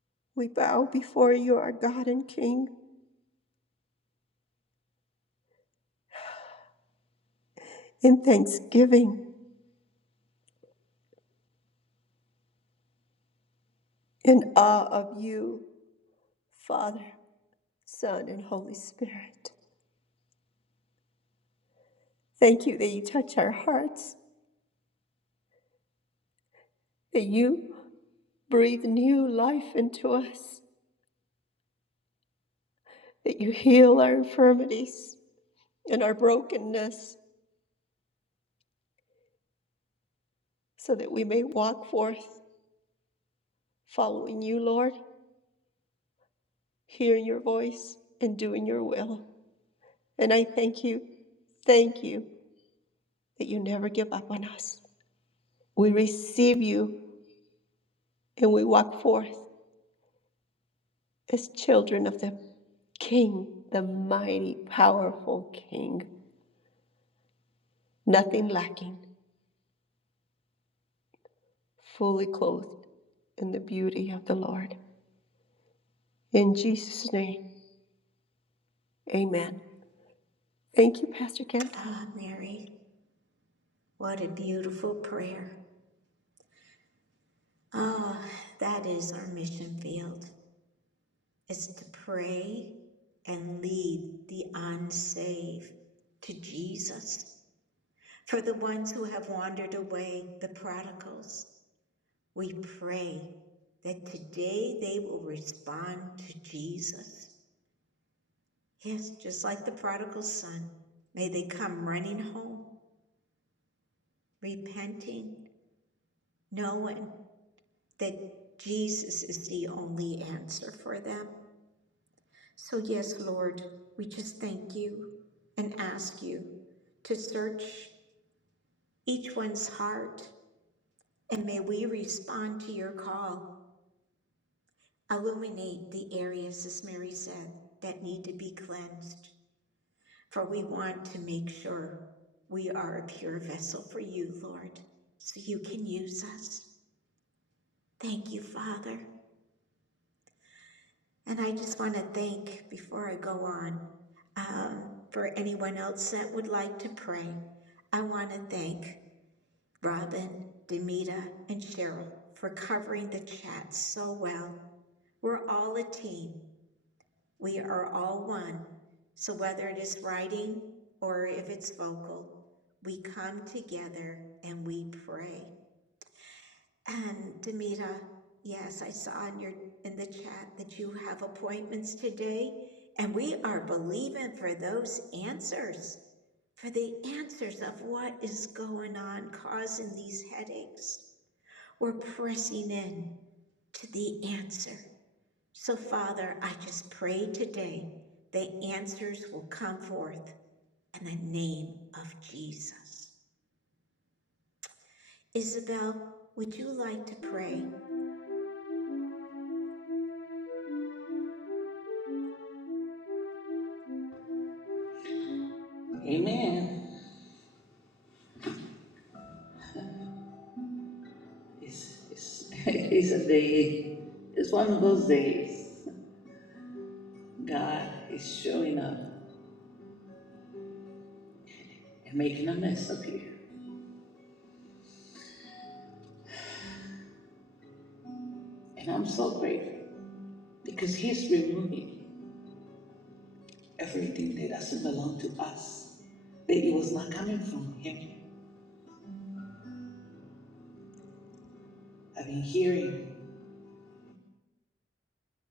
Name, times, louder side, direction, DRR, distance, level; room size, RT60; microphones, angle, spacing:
voice 1, 0.4-2.7 6.1-6.6 7.6-9.2 14.2-15.6 16.7-17.1 18.0-19.3 22.4-23.9 27.1-27.6 28.5-30.3 33.2-34.9 35.8-36.9 40.9-42.2 44.0-44.9 47.0-47.7 48.2-49.2 50.2-51.0 51.7-52.2 53.4-54.6 55.8-56.9 58.4-59.3 61.3-62.3 63.0-63.5 63.7-65.4 65.7-66.1 68.1-69.0 71.9-72.6 73.4-74.7 76.3-77.4 79.1-79.6 80.8-81.7, left 2 dB, 30° left, 8 dB, 0.9 m, -25 dB
voice 2, 81.6-82.7 84.0-85.5 86.6-86.7 87.7-90.3 91.5-92.7 93.2-94.0 94.3-95.7 96.2-97.3 98.0-101.4 102.4-103.3 103.8-107.3 108.8-110.7 111.1-112.6 114.4-115.3 116.5-117.1 118.0-118.3 118.6-121.3 122.3-123.7 124.0-125.1 125.6-126.5 127.0-127.9 129.1-130.3 131.3-133.4 135.1-137.5 137.8-139.1 140.1-142.0 142.5-144.7 145.2-146.7 148.0-149.0 150.5-150.8 151.3-153.8 154.4-157.4 157.9-158.9 159.8-160.4 160.7-162.1 162.4-164.5 165.2-166.4 167.4-168.6 169.2-170.6 171.0-172.3 172.8-175.5 176.2-176.6 176.9-178.0 178.4-182.6 183.0-185.9 186.6-191.0 191.5-193.0 193.7-194.8 195.5-197.9 198.3-200.2 200.9-203.1 205.0-206.0 206.4-207.7, right 1 dB, 75° right, 5 dB, 2.5 m, -36 dB
sound 1, 207.2-216.0, left 2 dB, 65° left, 0.9 m, -37 dB
voice 3, 214.9-215.4 215.9-217.4 218.1-254.1, left 1 dB, 5° left, -6 dB, 4.7 m, -34 dB
28.5 x 22.5 x 9.2 m, 1.0 s
head